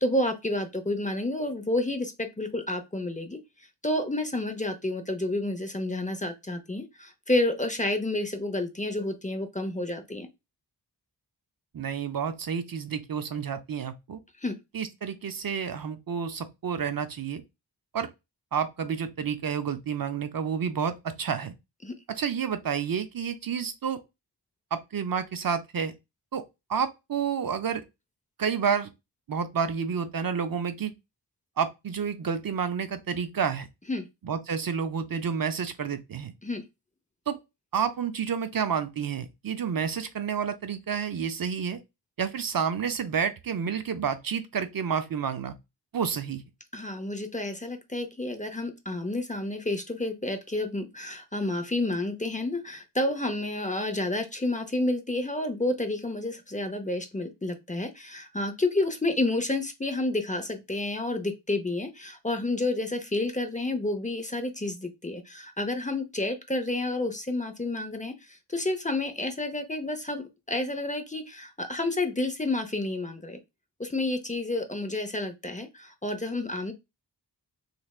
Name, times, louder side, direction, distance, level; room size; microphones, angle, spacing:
voice 1, 0.0-3.4 3.8-10.3 14.4-14.6 21.8-22.0 33.9-34.1 36.4-36.6 46.7-73.4 73.8-76.7, left 2 dB, 20° left, 0.6 m, -30 dB
voice 2, 11.7-14.2 14.7-17.4 17.9-18.1 18.5-21.5 22.1-24.0 24.7-25.9 26.3-26.4 26.7-27.9 28.4-28.9 29.3-30.9 31.6-33.7 34.2-36.3 37.3-37.4 37.7-41.8 42.2-45.5 45.9-46.4, right 7 dB, 55° right, 0.5 m, -30 dB
3.3 x 3.2 x 2.3 m
wide cardioid pair, 85°, 42 cm